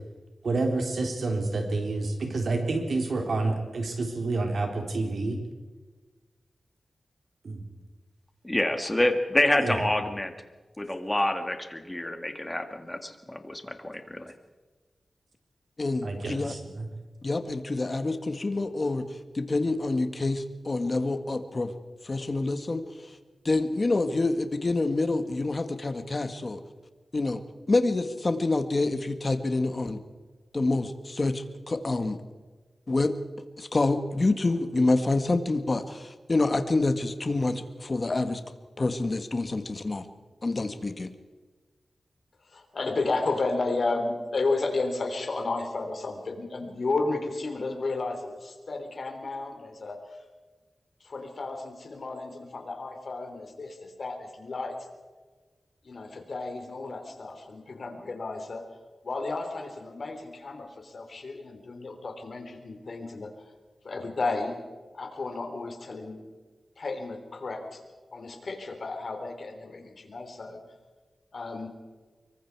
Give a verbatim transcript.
whatever systems that they use, because I think these were on exclusively on Apple T V. Yeah, so they, they had to augment with a lot of extra gear to make it happen. That's what was my point, really. And I guess. Yep, and to the average consumer, or depending on your case or level of professionalism, then, you know, if you're a beginner or middle, you don't have the kind of cash. So, you know, maybe there's something out there if you type it in on the most search um, web. It's called YouTube. You might find something, but, you know, I think that's just too much for the average person that's doing something small. I'm done speaking. At the Big Apple, then they um, they always at the end say shot an iPhone or something, and the ordinary consumer doesn't realise there's a Steadicam mount, there's a twenty thousand cinema lens on the front of that iPhone, there's this, there's that, there's light, you know, for days and all that stuff, and people don't realise that while the iPhone is an amazing camera for self-shooting and doing little documentaries and things and the, for every day, Apple are not always telling, painting the correct honest picture about how they're getting their image, you know, so. Um,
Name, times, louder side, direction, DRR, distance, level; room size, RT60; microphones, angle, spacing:
voice 1, 0.4-5.4 7.4-7.6 9.6-9.8 16.0-16.9, right 3 dB, 70° right, 3 dB, 3.8 m, -29 dB
voice 2, 8.4-10.3 10.8-14.3, left 1 dB, 15° left, 6 dB, 2.0 m, -27 dB
voice 3, 15.8-16.5 17.2-19.0 19.3-21.7 22.0-22.8 23.5-26.6 27.1-27.4 27.7-30.0 30.5-32.2 32.9-33.1 33.6-38.4 38.8-40.1 40.4-41.1, left 2 dB, 35° left, 9 dB, 1.7 m, -27 dB
voice 4, 42.5-50.0 51.0-54.8 55.8-58.6 59.0-63.3 63.8-64.6 64.9-66.2 66.8-67.8 68.1-70.6 71.3-71.7, left 3 dB, 55° left, 4 dB, 3.6 m, -32 dB
25.5 x 23.0 x 4.7 m, 1.3 s
wide cardioid pair, 115°, 0 cm